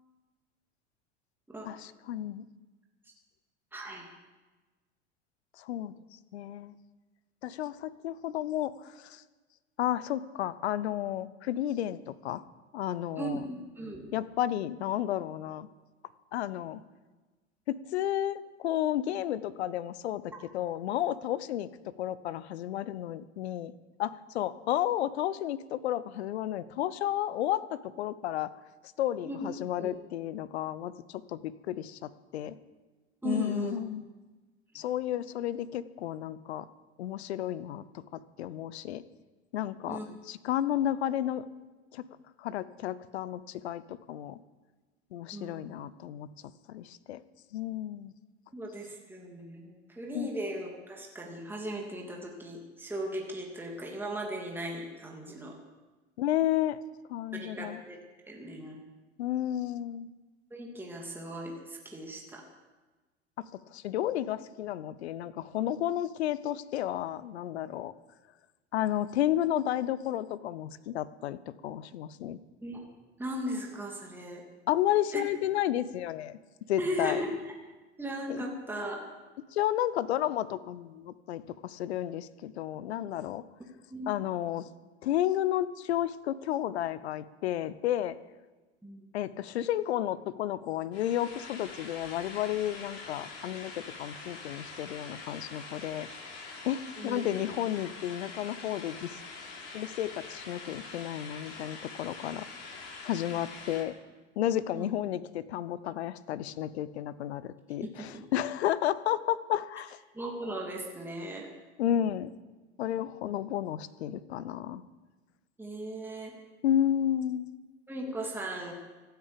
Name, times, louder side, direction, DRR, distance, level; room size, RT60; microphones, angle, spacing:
voice 1, 1.6-2.4 5.6-5.9 6.3-6.7 7.4-9.2 9.8-12.4 12.7-13.4 14.1-15.7 16.3-16.8 17.7-21.7 22.0-23.7 24.0-28.5 29.0-32.5 33.2-34.0 34.7-36.6 37.0-37.8 38.4-39.0 39.5-41.5 41.9-42.0 42.4-44.4 45.1-46.3 46.7-47.2 47.5-48.1 50.1-50.3 56.2-56.8 57.1-57.8 59.2-60.1 63.7-67.9 68.7-72.4 74.7-76.4 76.7-77.2 78.3-78.4 79.5-83.4 84.1-84.7 85.0-88.2 89.1-96.1 96.6-99.1 99.7-102.5 102.7-103.9 104.4-110.0 111.8-112.3 112.8-114.8 116.6-117.5, left 12 dB, 65° left, 18 dB, 0.8 m, -32 dB
voice 2, 3.7-4.1 13.2-14.1 29.2-29.5 29.8-29.9 33.2-33.8 39.9-40.1 45.3-45.6 48.5-55.5 57.3-58.0 58.3-58.8 60.5-62.4 72.6-72.8 73.2-74.4 75.1-75.2 76.8-77.4 78.0-79.0 83.9-84.2 88.8-89.0 97.0-97.5 104.7-104.9 107.9-108.3 110.1-111.5 115.6-116.3 117.9-118.7, right 1 dB, 5° right, -1 dB, 2.8 m, -37 dB
sound 1, 90.9-103.8, left 4 dB, 50° left, 4.5 m, -45 dB
25.5 x 9.1 x 5.2 m, 1.2 s
figure-of-eight pair, 80°, 35 cm